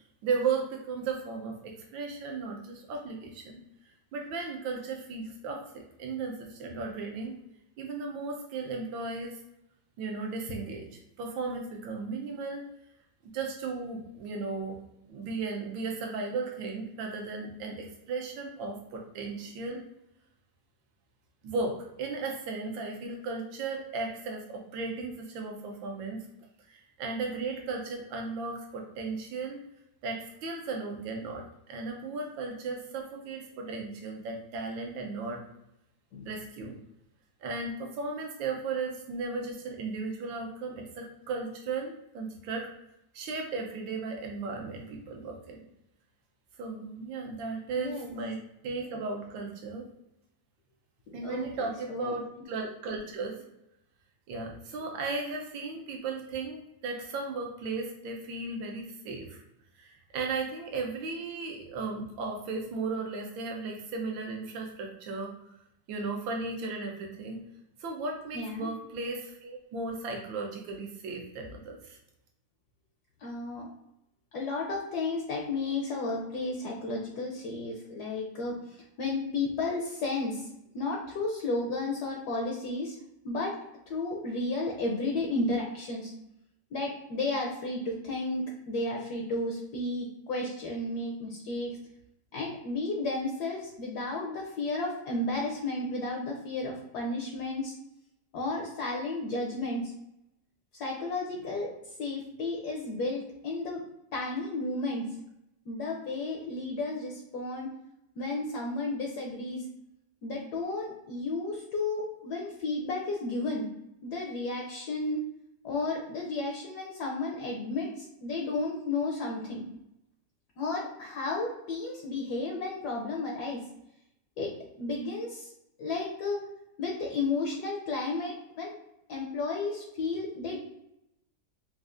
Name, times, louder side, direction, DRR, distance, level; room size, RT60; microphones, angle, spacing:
voice 1, 0.2-3.6 4.1-7.4 7.8-9.4 10.0-12.7 13.3-14.8 15.1-19.8 21.4-26.2 26.7-29.6 30.0-35.4 36.2-36.8 37.4-42.7 43.1-45.6 46.6-48.4 48.6-49.9 51.1-53.4 54.3-59.4 59.8-65.3 65.9-67.4 67.8-72.0, right 4 dB, 75° right, 1 dB, 1.4 m, -35 dB
voice 2, 47.7-48.1 51.1-52.1 68.3-68.7 73.2-73.7 74.3-80.5 80.7-83.0 83.2-83.6 83.9-86.1 86.7-91.8 92.3-97.7 98.3-99.9 100.7-103.8 104.1-105.1 105.7-107.7 108.2-109.7 110.2-113.7 114.0-115.2 115.6-119.6 120.6-123.6 124.4-125.5 125.8-126.5 126.8-128.7 129.1-130.6, left 2 dB, 70° left, -1 dB, 1.0 m, -33 dB
4.2 x 2.4 x 2.4 m, 0.84 s
omnidirectional pair, 2.1 m